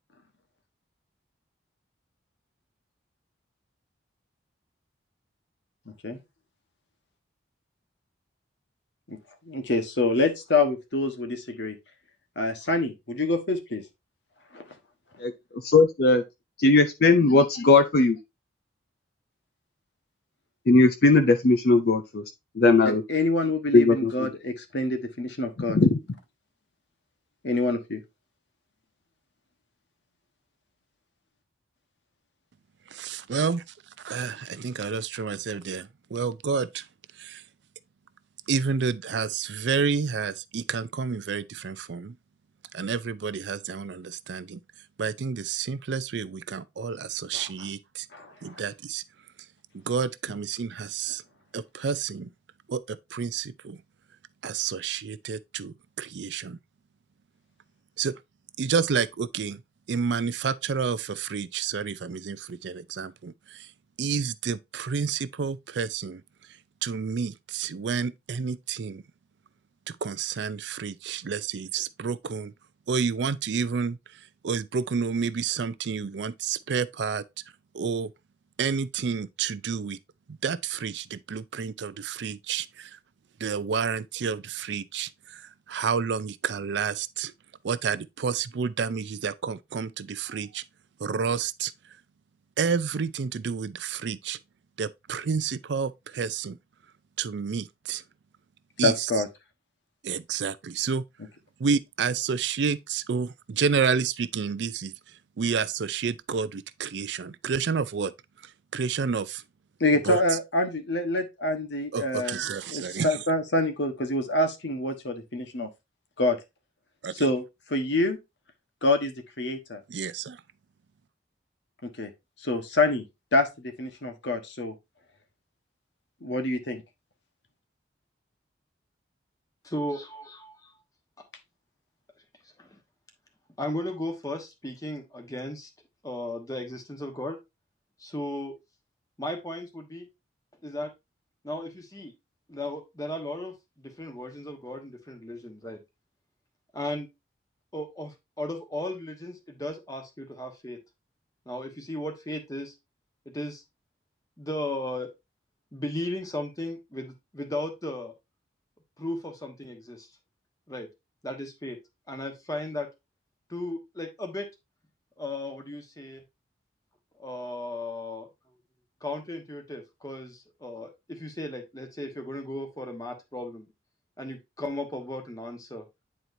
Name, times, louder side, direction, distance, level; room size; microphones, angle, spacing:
voice 1, 9.5-11.8 12.4-13.8 14.5-14.6 22.8-25.8 27.4-28.0 47.3-47.4 48.1-48.6 98.8-99.3 109.8-112.4 112.7-115.7 116.2-116.3 117.1-117.4 117.7-118.2 118.8-119.8 121.8-122.1 122.4-123.0 123.3-124.7 126.2-126.8, left 2 dB, 75° left, 1.3 m, -26 dB
voice 2, 15.6-16.2 16.6-18.2 20.7-22.2 22.6-23.0 23.7-24.3 25.7-26.0, left 3 dB, 55° left, 0.5 m, -18 dB
voice 3, 32.9-33.6 34.0-36.9 37.1-37.4 38.5-42.2 42.7-44.6 45.0-48.1 48.4-49.0 49.7-51.2 51.5-52.3 52.7-53.8 54.4-56.6 58.0-58.1 58.6-59.6 59.9-63.7 64.0-66.2 66.8-69.0 69.9-72.5 72.9-77.2 77.7-78.1 78.6-80.0 80.3-83.0 83.4-87.3 87.6-90.6 91.0-91.7 92.6-94.4 94.8-96.6 97.2-98.0 98.8-99.1 100.0-101.0 101.6-104.9 105.4-108.1 108.4-109.4 110.0-110.4 111.9-113.2 117.0-117.3 119.9-120.4, right 6 dB, 70° right, 0.4 m, -30 dB
voice 4, 129.6-130.7 132.6-132.8 133.6-135.7 136.0-137.4 138.0-138.5 139.2-140.1 140.6-140.9 141.4-142.1 142.5-145.8 146.7-147.1 147.7-150.8 151.5-152.7 153.2-153.6 154.4-155.1 155.7-158.1 159.0-160.1 160.7-160.9 161.2-161.8 162.1-162.9 163.5-164.5 165.2-166.2 167.2-168.3 169.0-173.7 174.2-175.8, left 1 dB, 20° left, 1.2 m, -35 dB
9.5 x 4.4 x 2.6 m
head